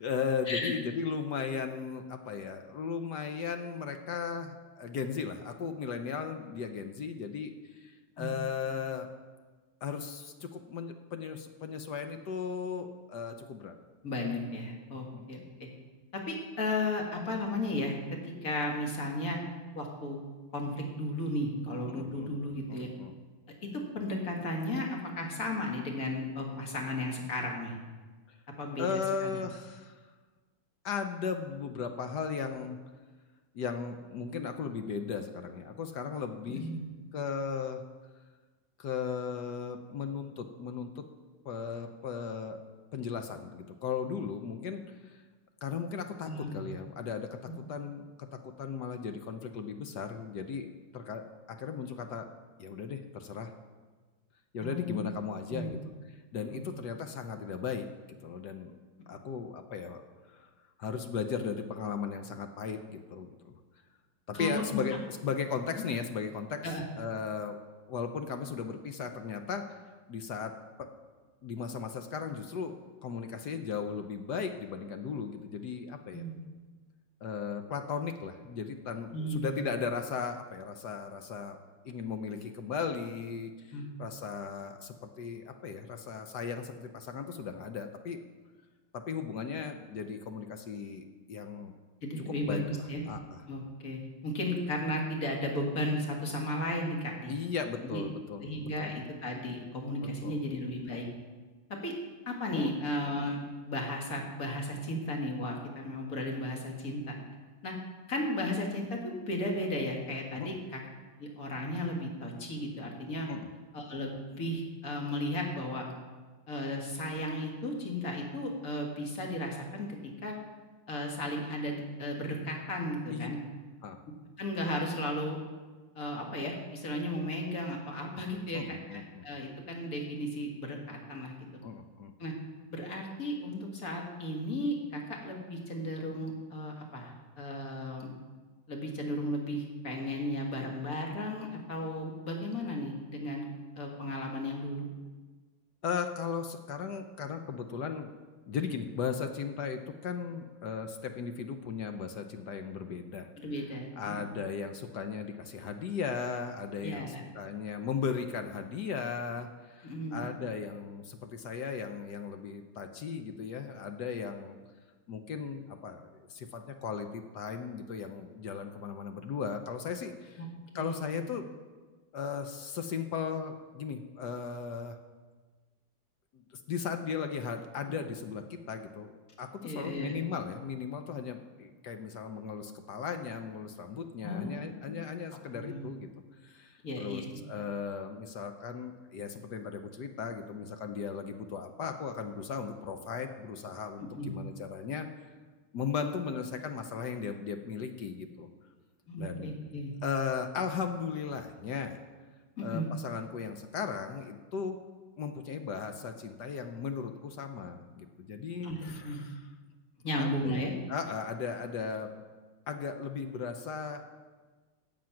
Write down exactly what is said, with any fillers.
Eee, jadi jadi lumayan, apa ya, lumayan mereka, eee, Gen Z lah, aku milenial, dia Gen Z, jadi, eee, harus cukup menye penyes penyesuaian itu, eee, cukup berat. Banyak ya, oke oke. Tapi, eee, apa namanya ya, ketika misalnya waktu konflik dulu nih, kalau Mhm mhm, dulu-dulu gitu ya, mhm. eee, itu pendekatannya apakah sama nih dengan, eee, pasangan yang sekarang nih? Apa beda sekali? Eh, ada beberapa hal yang yang mungkin aku lebih beda sekarang ya, aku sekarang lebih Mhm. ke ke menuntut menuntut pe pe penjelasan gitu. Kalau dulu mungkin karena mungkin aku takut kali ya, Oh, ada ada mhm. ketakutan ketakutan malah jadi konflik lebih besar, jadi terka akhirnya muncul kata, "Ya udah deh terserah, ya udah deh gimana Oh, kamu aja," gitu. mhm. Dan itu ternyata sangat tidak baik gitu loh, dan aku, apa ya, harus belajar dari pengalaman yang sangat pahit gitu gitu. Tapi ya Kalau sebagai Kakak sebagai konteks nih ya, sebagai konteks, heeh. eee, walaupun kami sudah berpisah, ternyata di saat pe di masa-masa sekarang justru komunikasinya jauh lebih baik dibandingkan dulu gitu. Jadi, apa ya, Mmm. eee, platonik lah, jadi tan sudah Mmm. tidak ada rasa, apa ya, rasa rasa ingin memiliki kembali, Mmm. rasa seperti, apa ya, rasa sayang seperti pasangan tuh sudah nggak ada, tapi tapi hubungannya jadi komunikasi yang Jadi cukup lebih baik bagus lah, ya, heeh. oke. Mungkin karena tidak ada beban satu sama lain nih, Kak, nih. Iya, Jadi betul betul sehingga betul. itu tadi, komunikasinya Betul. jadi lebih baik. Tapi apa nih, eee, bahasa bahasa cinta nih, wah kita mau ngobrolin bahasa cinta. Nah, kan bahasa cinta tuh beda-beda ya, kayak tadi Mhm. Kakak ini orangnya lebih touchy gitu, artinya, Mhm. eee, lebih, eee, melihat bahwa, eee, sayang itu, cinta itu, eee, bisa dirasakan ketika, eee, saling ada di eee, berdekatan gitu kan. Iya, heeh. Kan nggak harus selalu, eee, apa ya, istilahnya memegang atau apa gitu ya, Kak, Mhm ya, mhm. eee, itu kan definisi berdekatan lah gitu. Mhm mhm. Nah, berarti untuk saat ini Kakak lebih cenderung, eee, apa, mmm, lebih cenderung lebih pengennya bareng-bareng atau bagaimana nih dengan, eee, pengalaman yang dulu? Eee, kalau sekarang karena kebetulan jadi gini, bahasa cinta itu kan, eee, setiap individu punya bahasa cinta yang berbeda. Berbeda, mhm. Ada yang sukanya dikasih hadiah, ada yang Iya. sukanya memberikan hadiah, Mhm. ada yang seperti saya yang yang lebih touchy gitu ya, ada yang mungkin, apa, sifatnya quality time gitu, yang jalan ke mana-mana berdua. Kalau saya sih kalau Oke. saya tuh, eee, sesimpel gini, eee di saat dia lagi had ada di sebelah kita gitu, aku tuh Iya selalu iya. minimal ya, minimal tuh hanya i kayak misalnya mengelus kepalanya, mengelus rambutnya, hanya Oh, hanya hanya sekedar itu paham. gitu. Iya iya Terus, iya. eee, misalkan ya seperti yang tadi aku cerita gitu, misalkan dia lagi butuh apa, aku akan berusaha untuk provide, berusaha untuk Mhm. gimana caranya membantu menyelesaikan masalah yang dia dia miliki gitu. Dan, Oke oke. eee, alhamdulillahnya, eee, Mhm. pasanganku yang sekarang itu mempunyai bahasa cinta yang menurutku sama gitu. Jadi, Mhm mhm. apa Nyambung ya lah ya. heeh, ada ada agak lebih berasa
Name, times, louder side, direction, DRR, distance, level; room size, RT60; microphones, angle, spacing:
voice 1, 0.0-9.1 9.8-13.8 15.1-15.4 21.8-23.1 28.8-30.0 30.8-32.8 33.5-36.7 37.1-37.8 38.8-41.0 41.4-42.6 42.9-45.2 45.6-50.7 50.9-52.3 52.6-53.5 54.5-55.8 56.3-57.9 58.2-58.7 59.1-60.0 60.3-60.5 60.8-63.6 64.3-65.0 65.2-66.6 67.0-67.6 67.9-69.8 70.1-70.5 70.8-70.9 71.4-72.8 73.0-76.2 77.2-81.6 81.8-83.7 84.0-88.2 88.9-91.8 92.5-93.4 97.3-98.9 100.2-100.4 102.5-102.7 110.4-110.6 113.3-113.5 123.1-123.3 123.8-124.0 128.5-129.2 131.6-132.1 145.8-148.1 148.5-153.3 154.0-164.6 165.1-170.4 170.7-171.5 172.1-175.0 176.3-186.1 186.4-195.1 195.7-198.5 199.2-199.5 200.0-202.0 202.6-204.8 205.2-209.4 210.2-210.6 210.9-212.1 212.7-214.0, left 6 dB, 65° left, 7 dB, 1.3 m, -37 dB
voice 2, 14.0-15.4 16.1-18.0 18.2-19.4 19.7-20.2 20.5-22.9 23.9-27.8 28.6-29.3 36.5-36.8 46.2-46.7 47.5-47.6 54.6-55.1 55.5-55.8 56.5-56.6 64.3-64.6 66.6-66.9 76.1-76.4 79.1-79.6 83.7-83.8 92.0-93.0 93.5-97.4 97.8-98.0 98.4-101.1 101.7-101.9 102.3-107.2 107.6-107.7 108.1-110.8 111.2-113.3 113.7-115.9 116.5-120.3 120.9-123.4 124.4-125.4 126.0-131.6 132.2-132.3 132.7-138.1 138.7-143.5 143.8-144.9 153.4-154.3 156.8-157.2 159.8-160.3 170.4-170.5 170.7-171.1 179.6-180.1 184.2-185.0 185.5-185.9 186.8-187.4 194.1-194.3 199.1-199.9 202.6-202.9 208.5-209.2 210.0-210.7, left 1 dB, 45° left, 0 dB, 2.2 m, -35 dB
15.0 x 7.7 x 5.8 m, 1.4 s
omnidirectional pair, 2.2 m